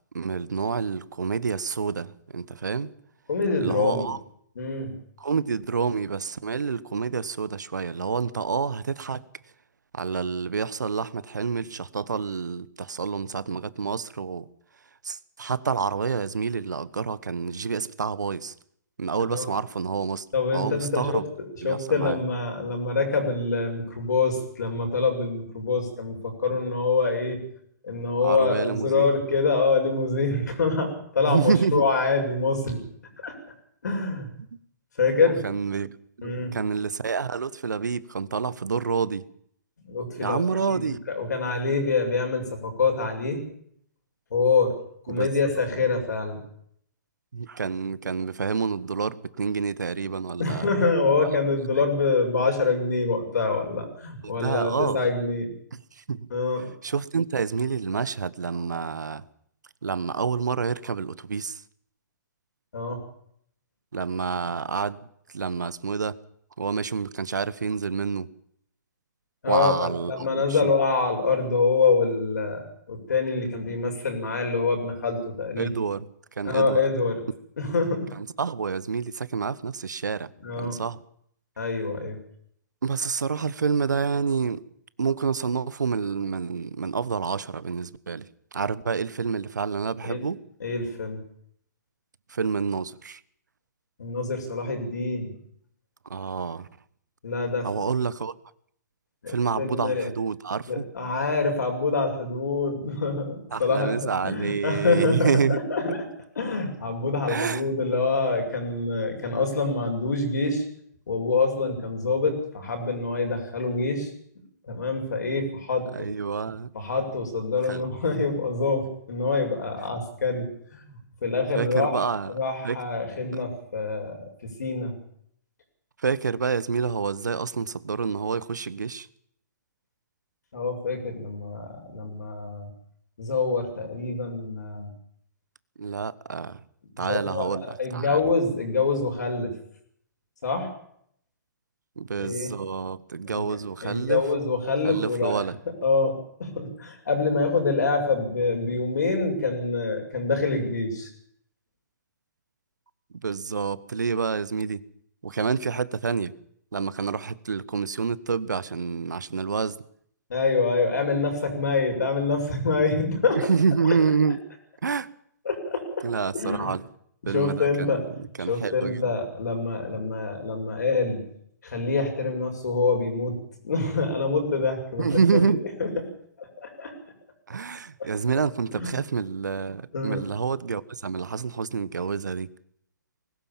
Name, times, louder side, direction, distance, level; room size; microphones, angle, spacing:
voice 1, 0.1-2.9 3.6-4.2 5.2-9.2 9.9-14.5 15.0-18.5 19.0-20.3 20.5-21.3 21.6-22.2 28.2-29.2 31.3-31.9 35.2-39.3 40.2-41.0 45.1-45.3 45.7-45.8 47.3-50.7 54.4-55.0 55.7-56.3 56.8-59.2 59.8-61.6 63.9-65.1 65.3-66.2 66.6-68.3 69.5-70.1 70.5-70.7 75.6-76.1 76.4-76.8 78.2-80.3 80.6-81.0 82.8-84.6 85.0-88.3 88.5-90.4 92.3-93.2 96.1-96.7 97.6-98.3 99.3-100.9 103.5-105.6 107.3-107.6 115.9-116.7 117.7-117.8 121.5-122.3 122.6-122.8 123.3-123.4 126.0-129.1 135.8-136.6 137.0-138.2 142.0-144.2 144.8-145.6 153.2-154.8 155.2-156.3 156.7-159.8 163.3-164.4 164.8-165.1 166.0-166.8 167.3-168.0 168.4-169.0 175.0-175.6 177.5-182.5, right 5 dB, 75° right, 1.1 m, -28 dB
voice 2, 3.3-4.1 4.6-4.9 19.2-19.5 20.3-27.4 27.8-32.8 33.2-33.4 33.8-34.3 35.0-35.4 36.2-36.5 39.8-43.4 44.3-44.7 45.1-46.4 50.4-55.5 56.3-56.7 62.7-63.0 69.4-75.8 76.4-77.2 77.6-78.1 80.4-80.8 81.6-82.2 90.0-90.3 90.6-91.2 94.0-95.4 97.2-97.9 99.2-100.1 100.7-106.0 106.4-110.6 111.1-114.1 114.7-116.1 116.7-120.5 120.7-122.0 122.3-124.3 124.6-124.9 130.5-132.7 133.2-134.9 137.0-137.5 137.8-139.5 140.4-140.7 142.2-142.5 143.3-145.3 145.8-151.1 160.3-163.4 165.5-166.0 166.3-166.7 167.2-171.2 171.6-173.3 173.6-175.5 175.8-175.9 176.4-176.9 178.0-178.1 178.8-179.0 179.9-180.3, left 4 dB, 70° left, 7.1 m, -26 dB
20.5 x 18.0 x 7.3 m
figure-of-eight pair, 125°, 10 cm